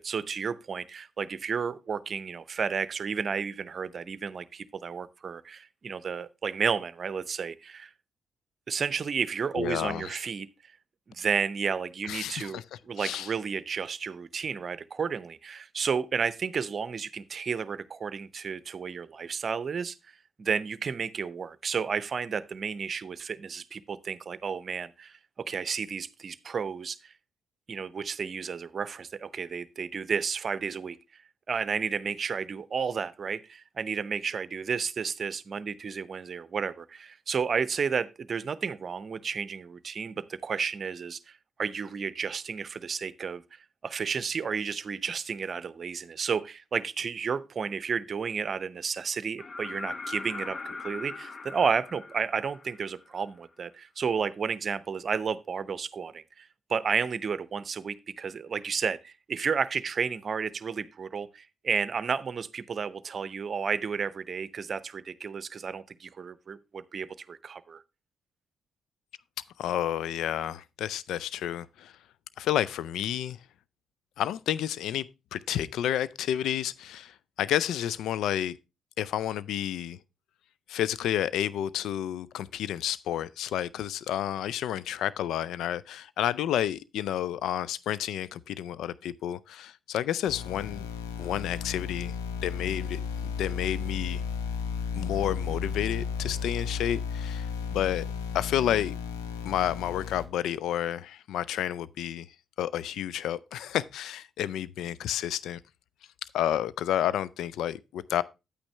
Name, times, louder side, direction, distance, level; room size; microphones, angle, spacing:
voice 1, 0.0-7.9 8.7-10.5 11.1-20.0 20.4-25.2 25.5-27.1 27.7-31.0 31.5-41.3 41.6-67.8, right 6 dB, 50° right, 0.7 m, -32 dB
voice 2, 9.5-10.2 12.1-12.6 13.0-13.3 69.6-71.9 72.4-73.4 74.2-78.6 79.0-80.0 80.7-90.9 91.2-92.2 92.4-93.0 93.3-94.2 94.9-98.1 98.3-98.9 99.4-102.3 102.6-105.6 106.3-108.2, left 11 dB, 70° left, 0.4 m, -30 dB
sound 1, 49.4-53.2 55.1-55.2, left 3 dB, 45° left, 0.9 m, -40 dB
sound 2, 90.3-100.2, left 6 dB, 85° left, 0.8 m, -34 dB
9.7 x 8.8 x 3.3 m
hypercardioid pair, 40°, 0 cm